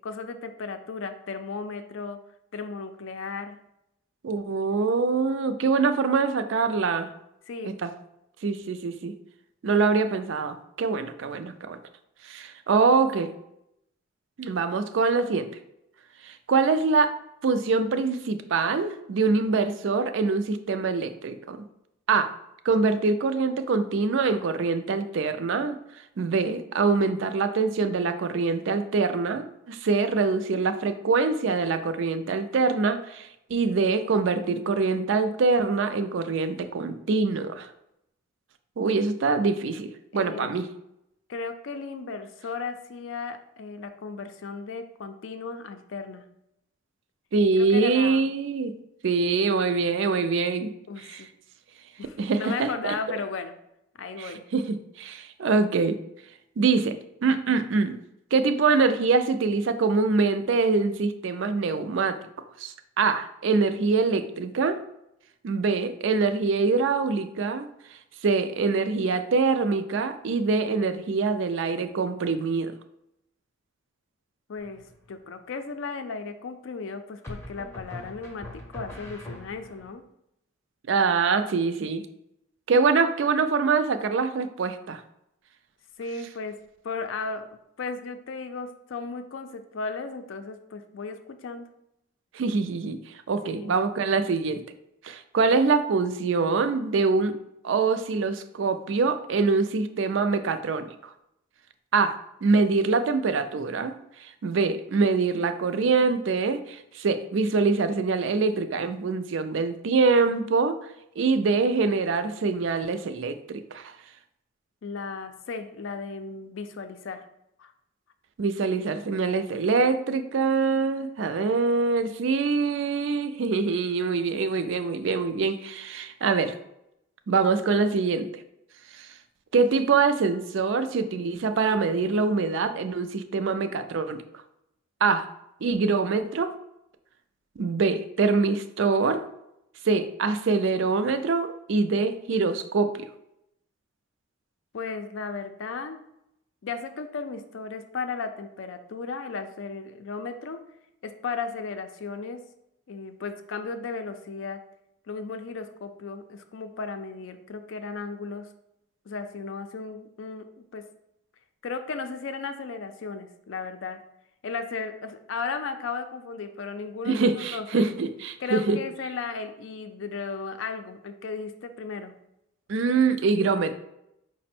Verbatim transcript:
cosas de temperatura, termómetro, termonuclear. Oh, qué buena forma de sacarla. Sí, Está. Sí, sí, sí, sí. No lo habría pensado. Qué bueno, qué bueno, qué bueno. Ok, vamos con la siguiente. ¿Cuál es la función principal de un inversor en un sistema eléctrico? A. Convertir corriente continua en corriente alterna. B. Aumentar la tensión de la corriente alterna. C. Reducir la frecuencia de la corriente alterna. Y D. Convertir corriente alterna en corriente continua. Uy, eso está difícil. Bueno, para mí. creo que el inversor hacía eh, la conversión de continua a alterna. Creo que era la... Sí, sí, muy bien, muy bien. Uy, sí. No me acordaba, pero bueno, ahí voy. Ok, dice, mm, mm, mm. ¿Qué tipo de energía se utiliza comúnmente en sistemas neumáticos? A, energía eléctrica. B, energía hidráulica. C, energía térmica. Y D, energía del aire comprimido. Pues yo creo que esa es la del aire comprimido, pues porque la palabra neumático hace alusión a eso, ¿no? Ah, sí, sí. Qué buena, qué buena forma de sacar las respuestas. Sí, pues, por, ah, pues yo te digo, son muy conceptuales, entonces pues voy escuchando. Ok, vamos con la siguiente. ¿Cuál es la función de un osciloscopio en un sistema mecatrónico? A, medir la temperatura. B, medir la corriente. C, visualizar señal eléctrica en función del tiempo. Y D, generar señales eléctricas. La C, la de visualizar. Visualizar señales eléctricas. A ver, sí. Muy bien, muy bien, muy bien, muy bien. A ver, vamos con la siguiente. ¿Qué tipo de sensor se utiliza para medir la humedad en un sistema mecatrónico? A, higrómetro. B, termistor. C, acelerómetro. Y D, giroscopio. Pues la verdad, ya sé que el termistor es para la temperatura, el acelerómetro es para aceleraciones, eh, pues cambios de velocidad. Lo mismo el giroscopio es como para medir, creo que eran ángulos, o sea, si uno hace un, un pues creo que no sé si eran aceleraciones, la verdad. El aceler, o sea, ahora me acabo de confundir, pero ninguno de los dos. Creo que es el, el hidro algo, el que dijiste primero. Mm, higrómetro.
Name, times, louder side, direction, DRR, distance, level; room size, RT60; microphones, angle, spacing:
voice 1, 0.0-2.2 2.5-3.6 7.5-7.8 40.1-40.5 41.3-46.2 47.7-48.2 50.9-51.3 52.0-53.5 53.9-54.4 74.5-80.0 86.0-86.6 86.8-87.5 87.8-91.7 93.4-93.8 114.8-117.2 117.6-117.7 144.7-146.0 146.6-150.6 151.0-152.4 152.9-154.6 155.1-158.5 159.1-160.9 161.6-164.0 164.4-167.9 168.4-172.1, left 4 dB, 65° left, 9 dB, 0.4 m, -35 dB
voice 2, 4.2-7.1 7.6-7.9 8.4-9.1 9.6-11.8 12.2-13.3 14.4-15.5 16.2-17.2 17.4-21.6 22.1-22.3 22.6-25.8 26.2-37.7 38.8-40.6 47.3-48.8 49.0-50.7 51.0-51.2 52.2-52.9 54.2-56.0 56.6-58.0 58.3-62.2 62.6-64.8 65.4-67.7 68.2-72.7 80.9-82.0 82.7-85.0 92.3-93.0 93.3-94.6 95.0-97.3 97.6-100.9 101.9-110.7 111.2-113.9 118.4-126.6 127.3-128.3 129.0-129.1 129.5-134.2 135.0-135.3 135.6-136.5 137.6-139.2 139.8-143.1 167.1-168.8 172.7-173.7, right 4 dB, 65° right, 9 dB, 0.4 m, -24 dB
sound 1, 74.6-75.1 77.2-79.9, left 1 dB, 10° left, 0.6 m, -42 dB
5.1 x 2.1 x 4.2 m, 0.81 s
head